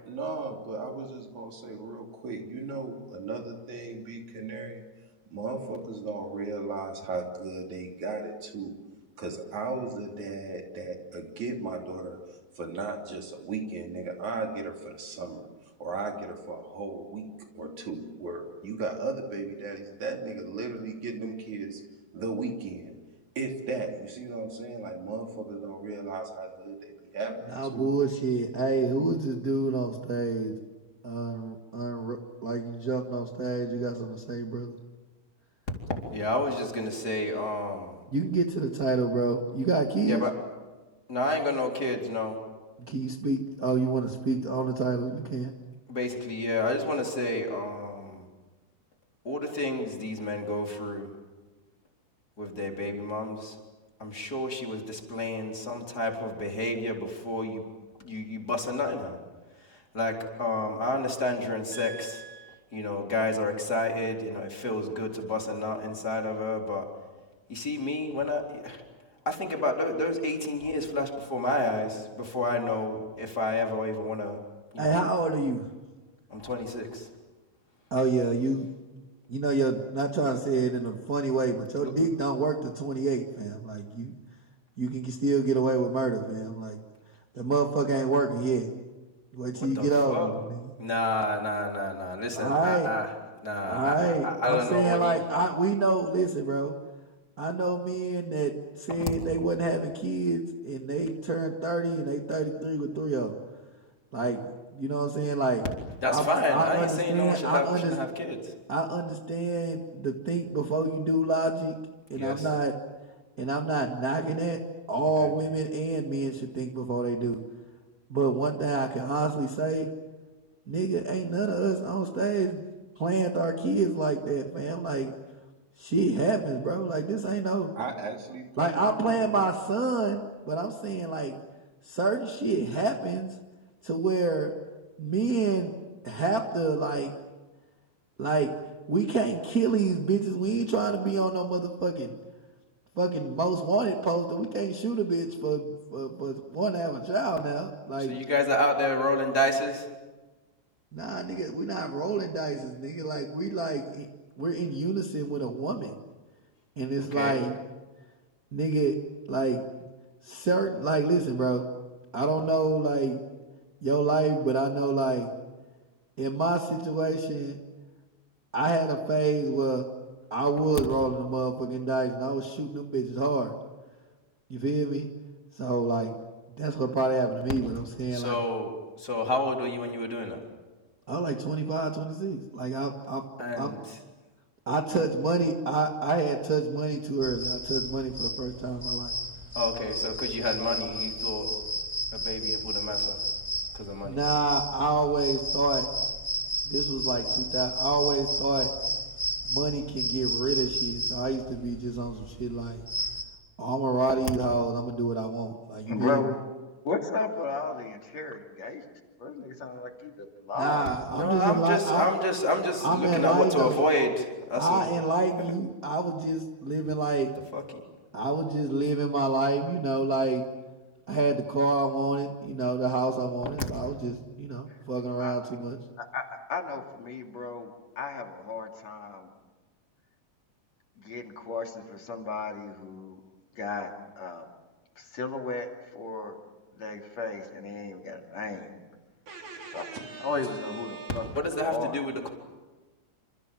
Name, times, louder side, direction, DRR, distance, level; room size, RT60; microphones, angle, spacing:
voice 1, 0.1-4.9 5.3-8.7 9.2-12.2 12.6-15.4 15.8-21.8 22.1-23.0 23.4-27.9 61.7-62.6 127.8-129.5 239.3-241.3, right 3 dB, 65° right, 3 dB, 4.5 m, -36 dB
voice 2, 27.5-30.5 31.0-34.8 38.1-40.2 42.9-45.5 74.8-75.7 77.9-78.7 79.3-84.1 84.8-86.8 87.3-88.7 89.3-90.7 92.3-92.9 93.7-96.8 97.4-103.4 104.1-105.6 106.1-107.9 108.7-111.7 112.1-112.7 113.4-114.6 114.9-117.4 118.1-119.9 120.7-122.6 123.0-125.1 125.8-127.7 128.6-131.4 131.8-133.3 133.8-134.5 135.0-135.7 136.0-137.1 138.2-138.5 138.9-142.2 142.9-148.1 150.9-154.1 154.4-156.0 156.8-157.5 158.5-159.0 159.3-159.6 160.2-161.6 162.1-163.2 163.8-165.3 166.2-167.6 168.5-169.8 170.3-173.5 174.5-175.1 175.5-176.2 176.6-178.4 181.1-183.2 183.6-183.7 184.7-189.1 194.0-195.9 196.6-198.7 199.4-202.8 203.6-206.3 210.6-212.0 212.8-213.8 214.6-217.3 218.1-220.4 221.1-225.8, right 3 dB, 35° right, 4 dB, 1.8 m, -28 dB
voice 3, 36.1-38.0 40.0-40.3 41.1-42.4 45.9-48.2 49.2-51.1 52.4-53.6 54.0-57.6 58.0-59.2 59.7-62.2 62.7-66.8 67.5-68.8 69.3-74.4 74.7-75.0 76.3-77.1 81.8-81.9 89.5-90.3 90.8-93.1 93.4-95.2 106.0-108.5 112.2-112.5 115.2-115.3 148.0-149.9 157.1-157.4 178.1-180.4 183.4-184.0 189.5-191.5 192.1-193.2 193.7-194.2 211.1-214.9 217.5-217.6 241.4-242.3, left 1 dB, 30° left, 2 dB, 4.3 m, -29 dB
sound 1, 187.2-203.2, equal, 10° right, 4.6 m, -32 dB
voice 4, 205.9-206.4 206.8-208.8 209.2-210.9 224.7-224.8 225.2-225.3 226.0-226.2 226.5-229.3 231.0-233.2 233.6-233.9 234.2-234.5 235.0-236.4 236.7-238.7 239.7-239.9 240.2-241.2 241.6-242.3, left 4 dB, 60° left, 3 dB, 3.9 m, -34 dB
28.0 x 27.5 x 7.6 m, 1.2 s
omnidirectional pair, 3.6 m